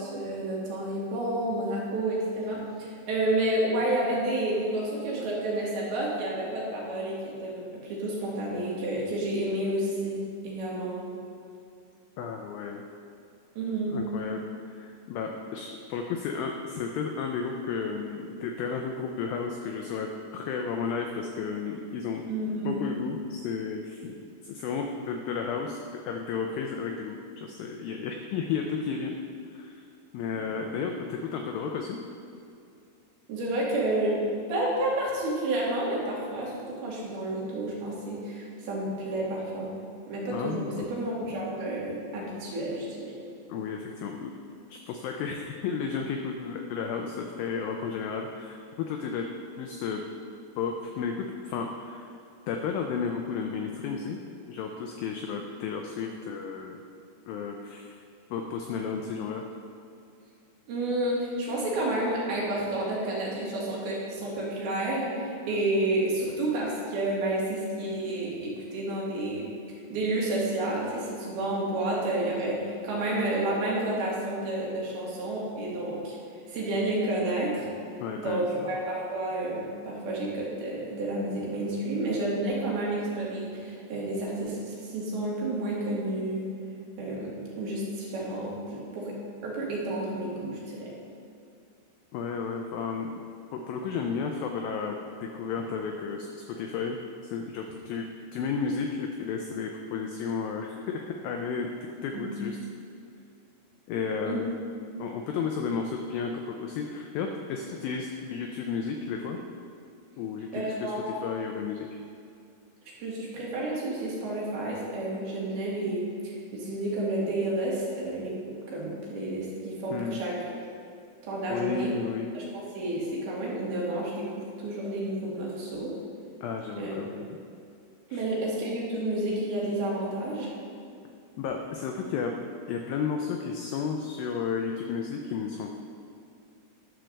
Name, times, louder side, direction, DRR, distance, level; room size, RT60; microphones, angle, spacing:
voice 1, 0.0-11.0 13.6-14.0 22.3-22.7 33.3-34.2 34.5-39.8 40.1-43.1 60.7-69.5 69.9-76.2 76.5-77.7 78.2-86.5 87.0-89.2 89.4-90.9 102.1-102.3 104.3-104.4 110.5-111.1 113.0-120.6 121.2-121.9 122.3-125.9 126.8-126.9 128.1-130.5, right 1 dB, 65° right, -4 dB, 3.5 m, -30 dB
voice 2, 12.2-12.8 13.9-14.5 14.7-22.3 22.6-29.2 29.5-29.8 30.1-32.0 40.3-40.9 43.5-44.3 44.7-49.3 49.6-50.0 50.6-52.1 52.5-54.2 54.5-56.8 57.3-58.0 58.3-59.4 78.0-78.7 92.1-93.2 93.5-97.0 97.2-101.7 102.0-102.6 103.9-104.5 105.0-109.4 110.2-112.0 119.9-120.2 121.5-122.3 126.4-127.3 128.1-128.2 131.4-132.3 132.7-135.7, left 5 dB, 85° left, 3 dB, 2.0 m, -33 dB
11.5 x 4.5 x 6.4 m, 2.4 s
omnidirectional pair, 4.8 m